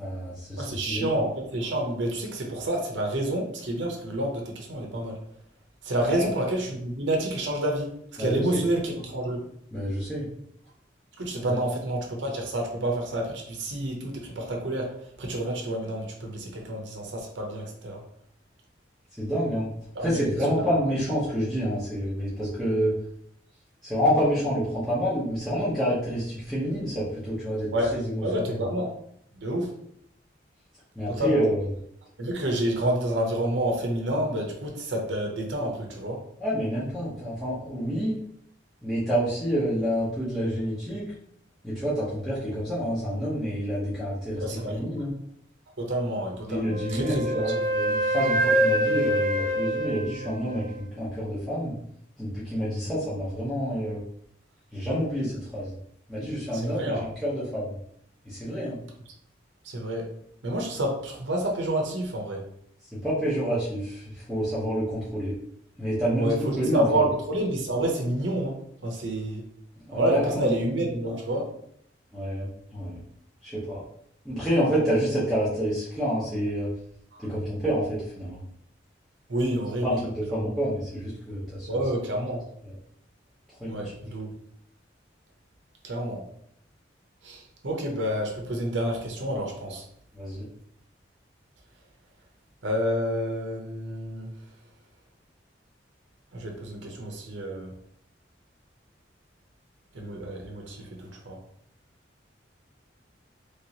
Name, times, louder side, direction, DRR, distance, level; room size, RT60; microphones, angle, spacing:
voice 1, 0.0-1.1 6.0-6.3 8.2-8.6 9.7-10.3 11.4-11.6 19.2-19.7 20.0-22.9 23.8-28.5 30.9-31.7 36.4-38.2 38.8-41.1 41.6-44.4 44.7-45.1 46.5-51.7 52.2-54.0 54.7-55.8 56.1-57.8 58.2-58.8 62.9-65.3 65.8-66.3 66.6-67.0 69.9-70.8 72.1-73.0 73.4-73.8 74.2-76.7 77.2-78.4 79.8-81.8 82.6-82.7 83.6-83.9 90.1-90.5, equal, ahead, -11 dB, 0.8 m, -28 dB
voice 2, 0.6-5.2 5.8-9.5 11.2-18.0 19.9-20.2 20.6-20.7 27.7-28.9 29.3-29.7 31.2-31.4 32.2-36.2 44.4-44.8 45.8-47.5 56.5-57.0 59.6-60.1 60.4-62.4 66.2-69.4 69.9-71.5 77.1-77.2 79.3-80.1 80.4-80.5 81.7-82.4 83.7-84.3 85.8-86.3 87.2-89.8 92.6-94.3 96.3-97.7 99.9-101.4, right 1 dB, 80° right, 1 dB, 0.7 m, -29 dB
Wind instrument woodwind instrument, 46.7-50.9, right 1 dB, 45° right, 0.4 m, -26 dB
3.2 x 2.9 x 2.8 m, 0.69 s
head